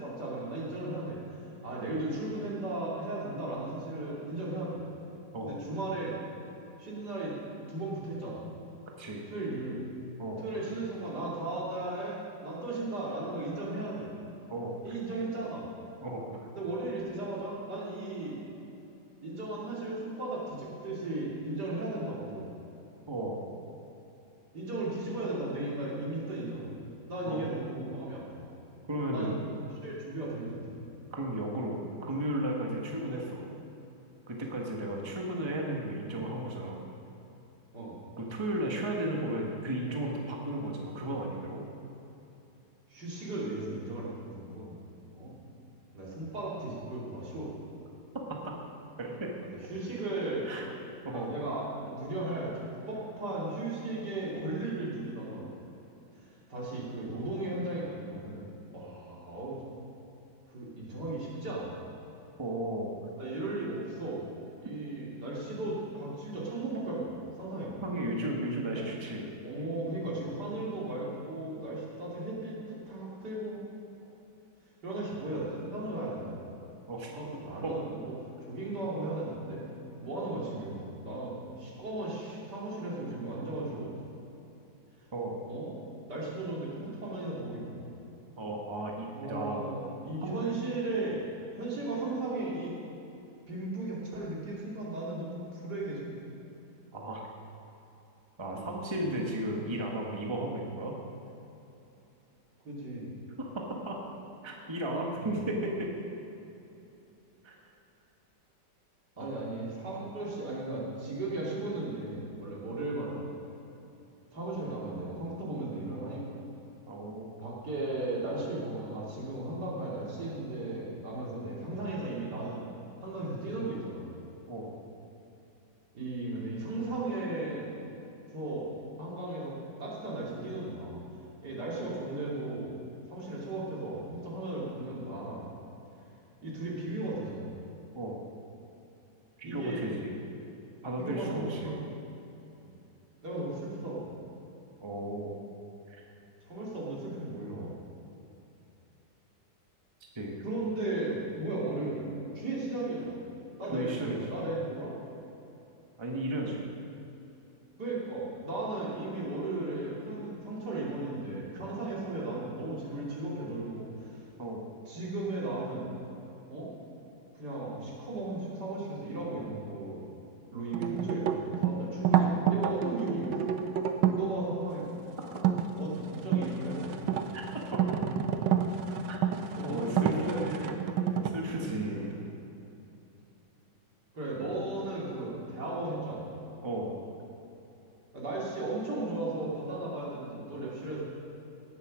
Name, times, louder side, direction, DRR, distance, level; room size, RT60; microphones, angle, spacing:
voice 1, 0.0-4.8 5.4-6.2 6.8-7.3 7.7-8.4 9.3-9.8 10.4-14.1 14.8-15.7 16.5-18.4 19.2-22.5 24.5-26.7 27.1-28.4 29.1-29.4 29.8-30.6 33.1-33.2 37.7-37.9 42.9-44.8 45.1-45.3 45.9-47.5 49.4-50.5 51.1-55.5 56.2-58.5 58.7-59.6 60.5-61.8 63.2-64.3 64.6-67.8 69.4-73.6 74.8-76.5 77.1-78.1 78.5-79.6 80.0-83.9 85.5-85.8 86.1-87.9 89.1-91.3 91.5-92.8 93.5-96.1 98.5-98.7 102.6-103.1 105.2-105.3 109.2-113.3 114.3-116.2 117.4-122.7 123.0-124.1 125.9-127.8 128.3-128.7 129.0-131.0 131.4-132.8 133.1-135.5 136.4-137.5 139.4-140.1 141.0-141.8 142.6-142.7 143.2-144.1 146.5-147.7 150.4-152.1 152.3-153.2 153.6-154.9 157.8-164.2 164.9-165.9 166.5-166.7 167.3-170.1 170.5-173.4 174.1-174.9 175.7-176.9 179.5-182.0 184.1-186.3 188.1-191.0, right 2 dB, 70° right, -5 dB, 3.4 m, -36 dB
voice 2, 16.0-16.4 23.1-23.4 27.2-27.5 28.9-29.4 31.1-33.5 34.3-36.8 38.2-41.7 48.3-48.6 49.0-49.3 50.4-50.6 51.0-51.3 62.4-62.9 67.8-69.3 76.9-77.2 77.6-77.8 85.1-85.4 88.4-89.7 90.2-90.4 96.9-97.3 98.4-101.0 103.4-104.0 104.4-105.9 107.4-107.6 109.2-109.3 116.9-117.4 124.5-124.7 137.9-138.2 139.4-140.1 140.8-141.8 144.8-145.4 145.9-146.0 150.1-150.4 153.7-154.2 156.0-156.7 164.4-164.6 177.3-177.4 177.7-177.8 179.1-179.2 179.6-180.2 181.2-182.1 186.6-187.0, right 1 dB, 15° right, 0 dB, 1.3 m, -34 dB
sound 1, 170.7-174.3 175.3-175.6 176.1-181.3, right 8 dB, 85° right, 1.5 m, -29 dB
17.5 x 8.2 x 6.2 m, 2.9 s
omnidirectional pair, 1.9 m